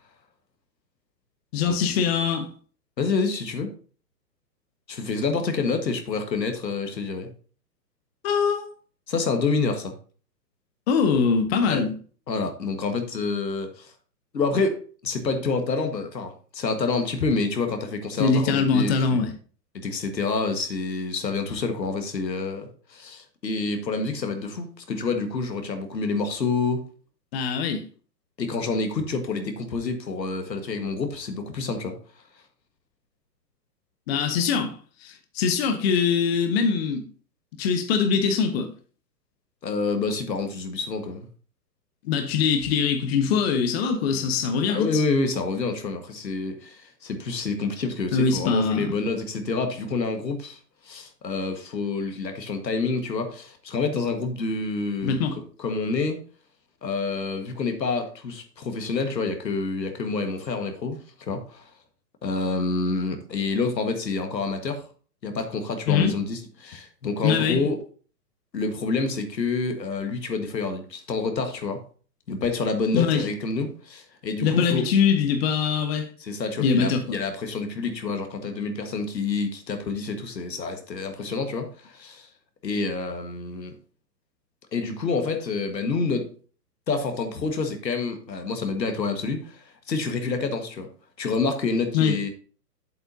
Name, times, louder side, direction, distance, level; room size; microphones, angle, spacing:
voice 1, 1.5-2.5 8.2-8.7 10.9-11.9 18.2-19.3 27.3-27.8 34.1-37.0 37.6-38.7 42.0-45.0 48.1-48.9 55.0-55.4 65.9-66.2 67.2-67.6 72.9-73.3 74.4-76.1 76.6-77.2 91.9-92.2, left 6 dB, 40° left, 0.9 m, -23 dB
voice 2, 3.0-3.7 4.9-7.3 9.1-9.9 11.6-11.8 12.3-13.9 14.3-19.2 19.7-26.9 28.4-31.9 39.6-41.3 44.7-50.6 50.8-56.2 56.8-61.6 62.2-64.8 65.2-67.8 68.5-71.8 72.3-74.8 76.2-82.3 82.6-83.7 84.7-86.3 86.9-90.9 91.2-92.3, left 4 dB, 80° left, 1.7 m, -28 dB
7.9 x 7.8 x 2.7 m
hypercardioid pair, 130°, 50 cm